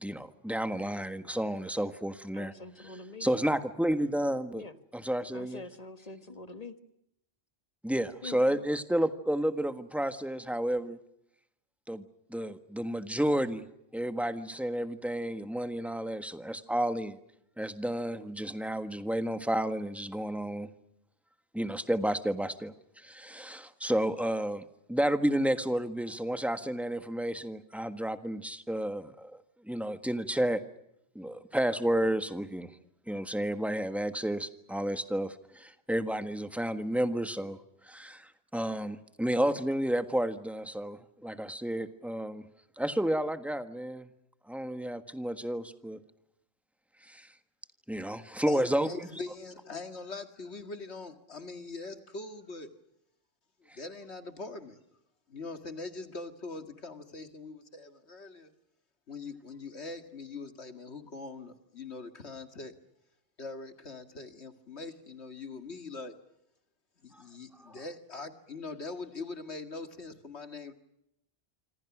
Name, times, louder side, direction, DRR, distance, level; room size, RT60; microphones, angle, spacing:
voice 1, 0.0-2.5 3.2-4.6 4.9-5.6 7.8-11.0 11.9-12.0 12.3-13.6 13.9-17.2 17.6-20.7 21.5-24.6 24.9-29.4 29.6-30.6 31.1-32.7 33.1-37.6 37.8-42.5 42.8-44.1 44.5-46.0 47.0-47.3 47.9-48.9 67.1-67.2, right 1 dB, ahead, 9 dB, 1.4 m, -31 dB
voice 2, 2.3-3.3 4.5-4.7 5.3-6.8 8.2-8.6, left 3 dB, 35° left, 10 dB, 1.4 m, -45 dB
voice 3, 48.5-52.7 53.6-54.8 55.3-58.5 59.1-62.7 63.4-66.1 67.0-70.7, left 3 dB, 75° left, 7 dB, 2.4 m, -42 dB
27.0 x 26.0 x 6.1 m, 0.79 s
omnidirectional pair, 1.1 m